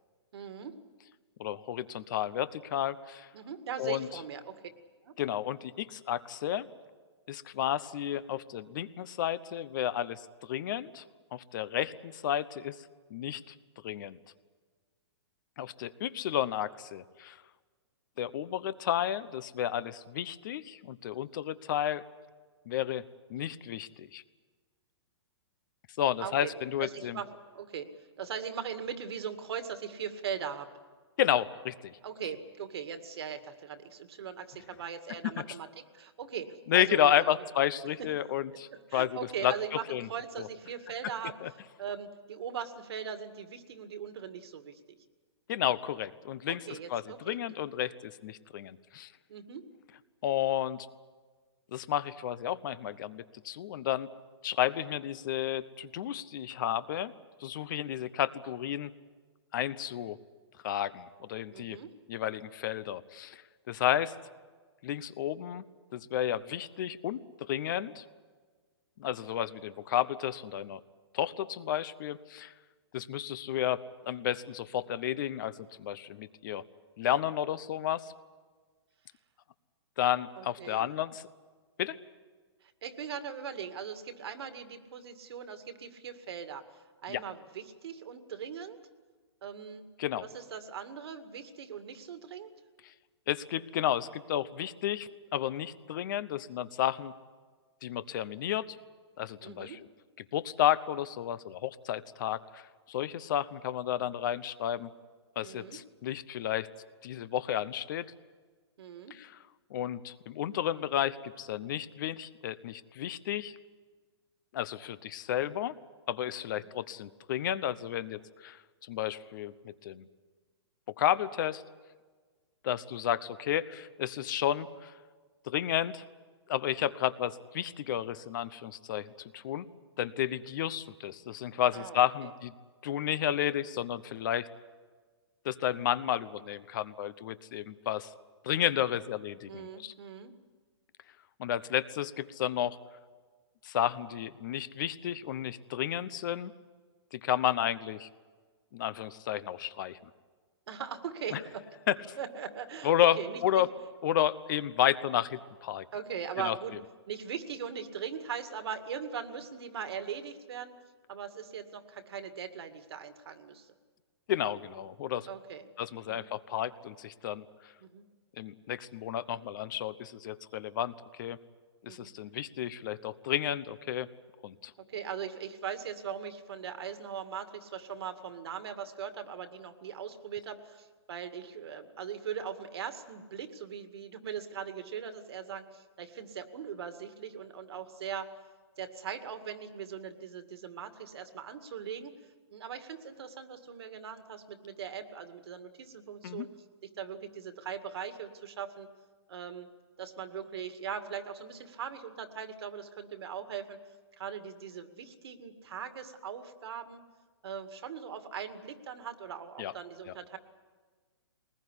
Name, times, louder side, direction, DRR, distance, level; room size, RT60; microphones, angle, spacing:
voice 1, 0.3-0.8 3.3-4.6 5.0-5.1 26.2-26.5 26.8-27.3 27.5-27.9 28.2-30.7 32.0-37.3 38.9-41.4 41.8-45.0 46.5-47.4 49.3-49.7 61.5-61.9 80.4-80.9 82.6-88.8 89.4-89.8 90.2-92.5 99.4-99.8 105.4-105.8 108.8-109.1 116.5-116.7 131.7-132.0 132.2-132.3 139.5-140.3 150.7-151.7 152.2-153.6 155.9-156.8 157.1-160.8 161.1-163.7 165.3-165.7 166.1-166.3 167.8-168.0 171.9-172.1 174.9-188.3 188.8-192.1 192.5-196.5 196.8-198.9 199.3-199.7 200.0-203.8 204.2-207.0 207.4-210.4, right 7 dB, 65° right, 8 dB, 2.2 m, -40 dB
voice 2, 1.4-3.3 3.8-4.1 5.2-6.7 7.3-11.0 11.3-12.8 13.1-13.4 13.8-14.2 15.6-17.4 18.2-22.0 22.7-23.0 23.3-24.2 26.0-27.2 31.2-32.0 36.7-39.1 39.4-39.5 39.9-40.1 40.4-40.5 41.4-41.5 45.5-49.1 50.2-50.9 51.7-54.1 54.4-57.1 57.4-58.9 59.5-60.2 60.6-61.8 62.1-63.4 63.7-64.1 64.8-65.6 65.9-68.0 69.0-70.8 71.1-72.5 72.9-76.6 77.0-78.1 80.0-81.2 81.8-82.0 87.1-87.2 90.0-90.3 93.3-97.1 97.8-98.8 99.2-99.8 100.2-102.6 102.9-104.9 105.4-106.7 107.0-108.0 109.1-109.4 109.7-113.6 114.5-115.7 116.1-118.6 118.9-120.1 121.0-121.6 122.6-124.9 125.5-126.0 126.5-129.1 129.3-129.7 130.0-132.5 132.8-134.5 135.4-138.1 138.4-139.9 141.4-142.8 143.6-146.5 147.1-148.1 148.7-150.0 151.3-151.4 151.9-152.0 152.8-153.7 154.0-155.8 156.4-156.5 164.3-165.3 165.8-167.4 168.4-170.9 171.2-171.4 171.8-174.1 174.4-174.7 196.2-196.5 209.6-209.7, left 11 dB, 45° left, 16 dB, 0.9 m, -32 dB
22.0 x 20.0 x 9.9 m, 1.4 s
hypercardioid pair, 155°, 14 cm